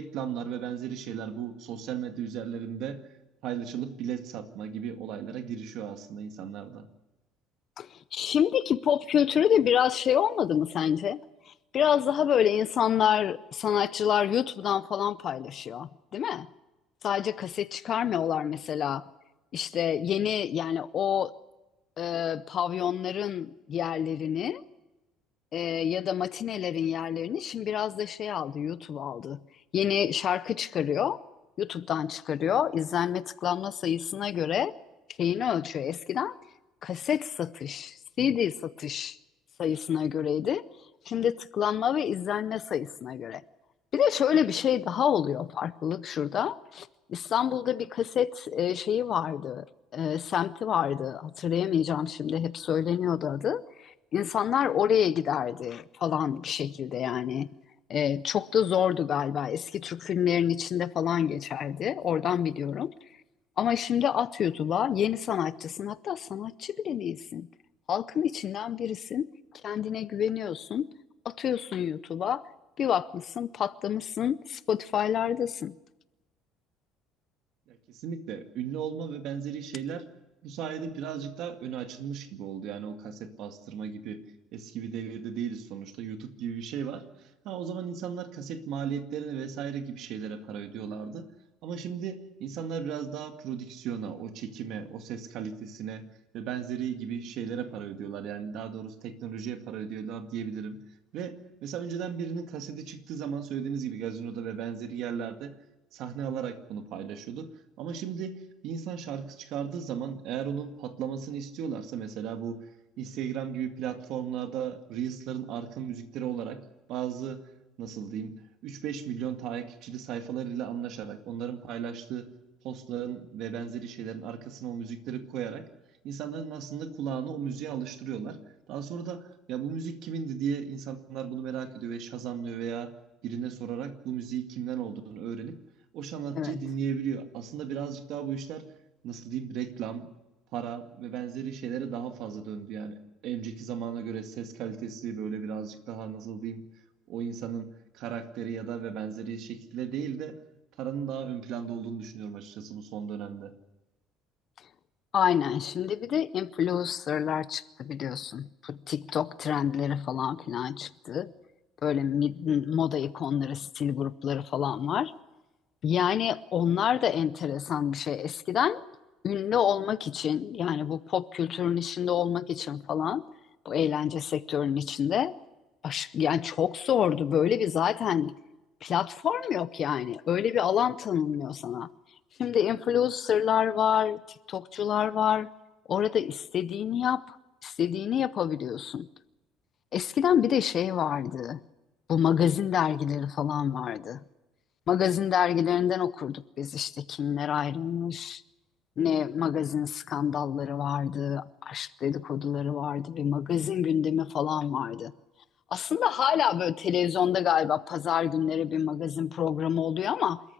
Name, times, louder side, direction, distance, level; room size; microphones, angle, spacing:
voice 1, 0.0-3.0 3.4-6.9 77.7-80.1 80.4-84.2 84.5-91.3 91.6-96.1 96.3-100.8 101.1-105.6 105.9-107.5 107.8-112.7 113.0-117.5 117.8-118.4 118.6-122.3 122.6-125.7 126.0-128.4 128.7-132.9 133.2-135.6 135.9-138.7 139.0-140.1 140.5-146.6 147.1-150.4 150.8-153.5, right 7 dB, 65° right, 2.1 m, -35 dB
voice 2, 7.8-11.2 11.5-16.5 17.0-19.0 19.5-21.3 22.0-24.6 25.5-29.4 29.7-31.2 31.6-34.7 35.2-36.3 36.8-39.2 39.6-40.6 41.1-43.4 43.9-49.6 49.9-57.5 57.9-62.9 63.6-67.5 67.9-69.3 69.6-70.8 71.2-72.5 72.8-75.7 136.4-136.6 155.1-161.3 161.8-165.1 165.8-168.8 169.2-173.2 173.6-175.3 175.8-178.3 178.8-181.9 182.4-184.2 184.5-185.5 185.9-187.4 187.6-189.1 189.9-191.6 192.1-194.2 194.9-198.4 199.0-205.1 205.7-210.4, left 9 dB, 40° left, 0.6 m, -28 dB
28.0 x 14.0 x 8.3 m
cardioid pair, 145°, 0 cm